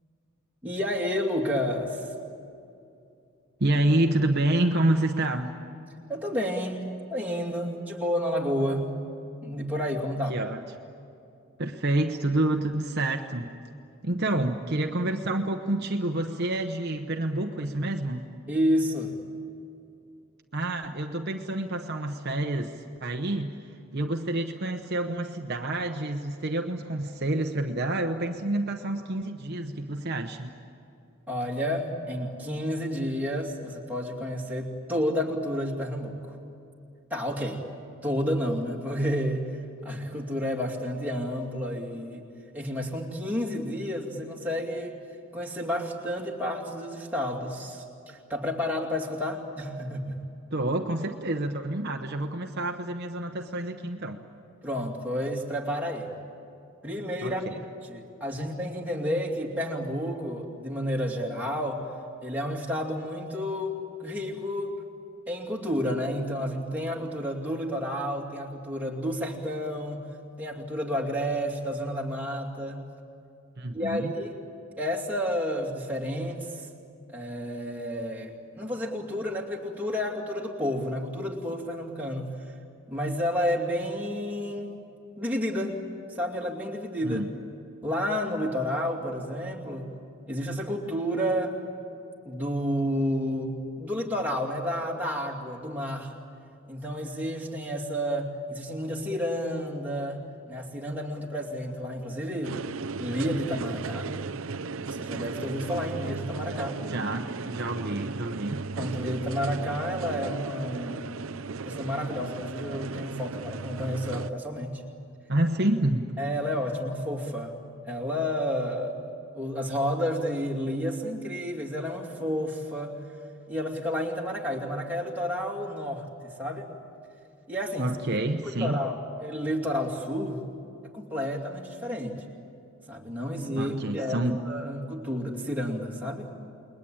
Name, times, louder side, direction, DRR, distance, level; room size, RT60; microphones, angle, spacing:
voice 1, 0.6-2.1 6.1-9.0 9.4-10.4 18.5-19.1 31.3-36.3 37.1-37.6 38.0-39.5 39.8-42.2 42.5-44.9 45.3-50.2 54.6-56.1 56.8-57.6 57.9-61.8 62.2-64.7 65.3-70.1 70.4-72.8 73.7-74.3 74.8-76.7 77.1-82.3 82.9-84.7 85.2-85.8 86.1-87.2 87.8-89.9 90.3-91.6 92.3-96.1 96.7-102.6 103.0-104.2 104.8-106.8 108.8-111.2 111.6-114.8 116.2-119.0 119.3-123.0 123.5-126.1 126.4-126.7 127.5-127.9 128.6-130.4 130.9-132.2 132.9-136.3, equal, 10° right, -2 dB, 2.7 m, -30 dB
voice 2, 3.6-5.6 10.3-10.6 11.6-13.5 14.0-18.3 20.5-30.5 50.5-54.2 57.2-57.5 73.6-74.1 87.0-87.3 106.9-108.7 115.3-116.1 127.8-128.8 133.6-134.4, right 1 dB, 50° right, 4 dB, 1.0 m, -28 dB
sound 1, 102.4-114.3, right 4 dB, 70° right, 0.6 m, -36 dB
29.0 x 21.0 x 8.8 m, 2.5 s
head